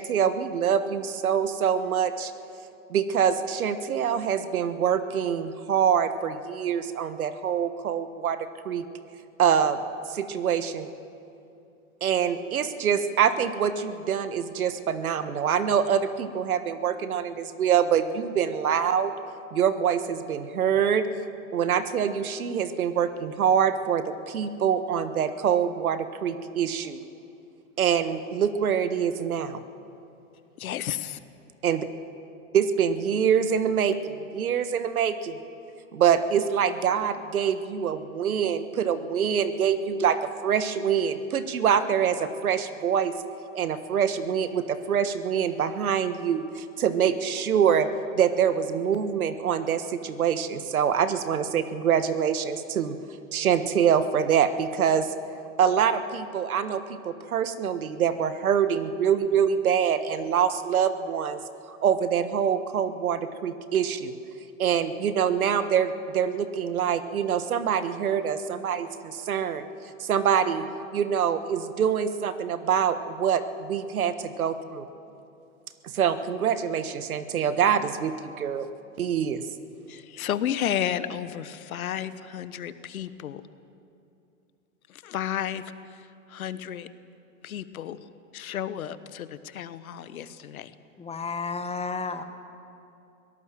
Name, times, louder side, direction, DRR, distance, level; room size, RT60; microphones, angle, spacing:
voice 1, 0.0-2.3 2.9-8.4 8.6-8.8 9.4-9.8 10.1-10.9 12.0-19.1 19.5-21.1 21.5-27.0 27.8-29.6 31.6-31.9 32.5-35.4 35.9-40.2 40.4-43.1 43.5-47.9 48.1-53.0 53.3-55.1 55.6-61.4 61.7-64.2 64.6-69.7 70.0-70.7 70.9-74.9 75.9-78.7 79.0-79.4, right 8 dB, 85° right, 11 dB, 1.4 m, -25 dB
voice 2, 30.6-31.2 79.9-83.4 84.9-85.6 85.9-86.9 87.4-88.0 88.3-90.7, left 10 dB, 80° left, 13 dB, 1.2 m, -32 dB
voice 3, 91.0-92.2, left 4 dB, 15° left, 9 dB, 1.4 m, -32 dB
23.0 x 17.5 x 7.6 m, 2.6 s
hypercardioid pair, 115°, 42 cm